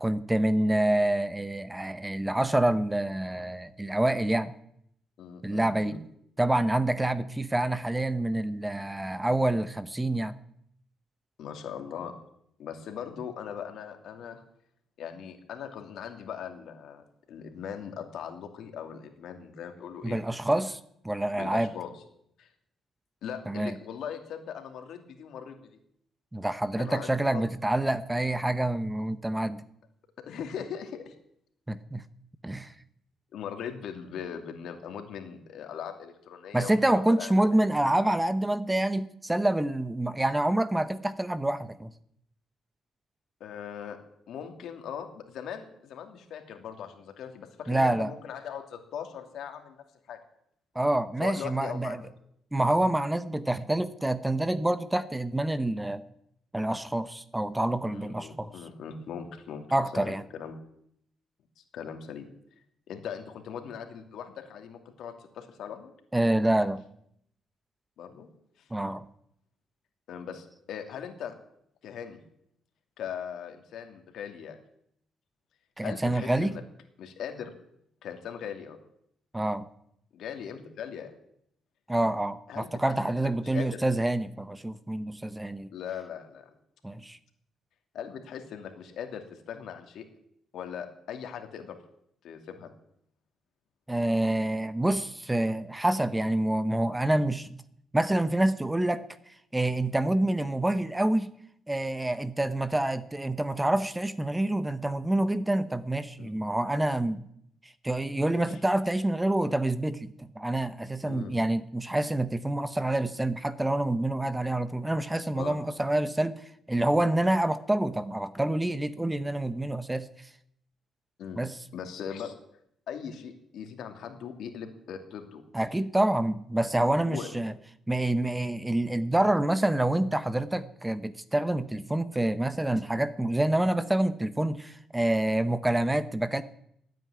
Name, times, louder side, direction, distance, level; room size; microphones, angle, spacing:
voice 1, 0.0-4.5 5.4-6.0 6.4-10.4 20.0-20.8 21.0-21.7 23.5-23.7 26.3-29.6 31.7-32.1 32.4-32.7 36.5-41.9 47.7-48.1 50.7-52.0 52.5-56.0 56.5-58.5 59.7-60.2 66.1-66.8 68.7-69.0 75.8-76.5 79.3-79.7 81.9-85.7 86.8-87.2 93.9-97.6 97.9-99.0 99.5-101.3 101.7-107.2 107.6-116.4 116.7-120.1 121.4-121.6 125.5-127.5 127.9-136.4, right 1 dB, 10° right, 0.9 m, -27 dB
voice 2, 5.2-6.0 11.4-12.1 12.6-14.4 15.0-20.2 21.3-21.9 22.4-22.5 23.2-25.6 26.8-27.4 30.2-31.1 33.3-37.5 43.4-44.0 44.3-50.2 51.2-52.1 57.8-59.6 59.9-60.6 61.6-62.3 62.9-65.9 68.0-68.3 68.6-68.7 70.1-71.4 71.8-72.2 73.0-74.6 75.8-76.6 77.0-77.5 78.0-78.8 80.1-81.1 82.5-82.8 83.5-83.8 85.7-86.5 87.9-90.1 90.5-91.8 92.2-92.7 106.2-106.3 111.0-111.3 115.4-115.6 121.2-121.4 121.7-122.3 122.9-125.4 127.0-127.3, left 8 dB, 75° left, 2.5 m, -40 dB
14.5 x 9.2 x 9.8 m
cardioid pair, 90°, 0 cm